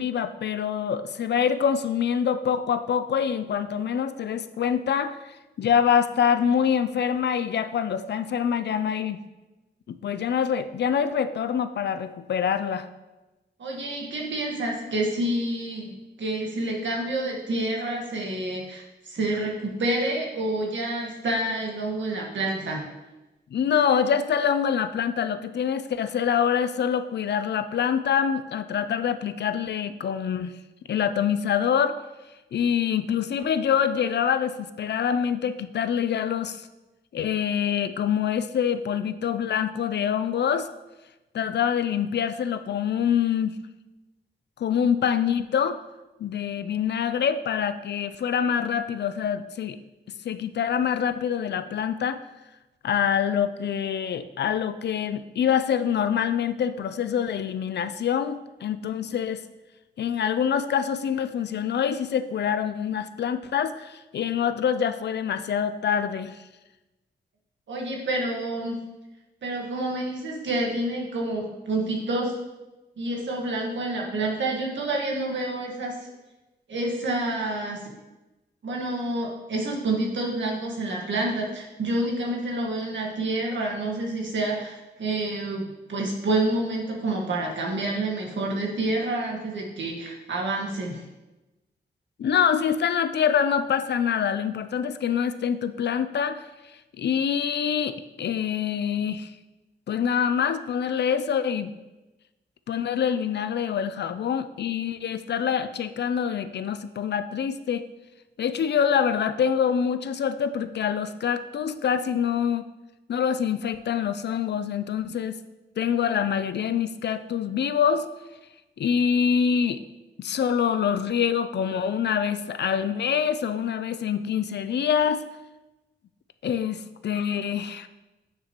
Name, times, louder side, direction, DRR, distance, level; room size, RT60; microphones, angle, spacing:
voice 1, 0.0-9.2 9.9-12.9 23.5-30.5 30.9-32.0 32.5-36.7 37.1-40.7 41.3-43.6 44.6-45.8 46.2-49.8 50.2-52.2 52.8-59.4 60.0-66.4 92.2-96.5 97.0-99.3 99.9-101.7 102.7-107.8 108.4-112.7 113.1-115.4 115.8-118.1 118.8-119.8 120.2-125.3 126.4-127.9, left 8 dB, 70° left, 11 dB, 0.4 m, -25 dB
voice 2, 13.6-22.8 67.7-68.8 69.4-72.3 73.0-76.1 76.7-77.8 78.6-91.0, right 2 dB, 90° right, -1 dB, 1.6 m, -28 dB
8.9 x 6.2 x 3.0 m, 1.0 s
wide cardioid pair, 160°, 19 cm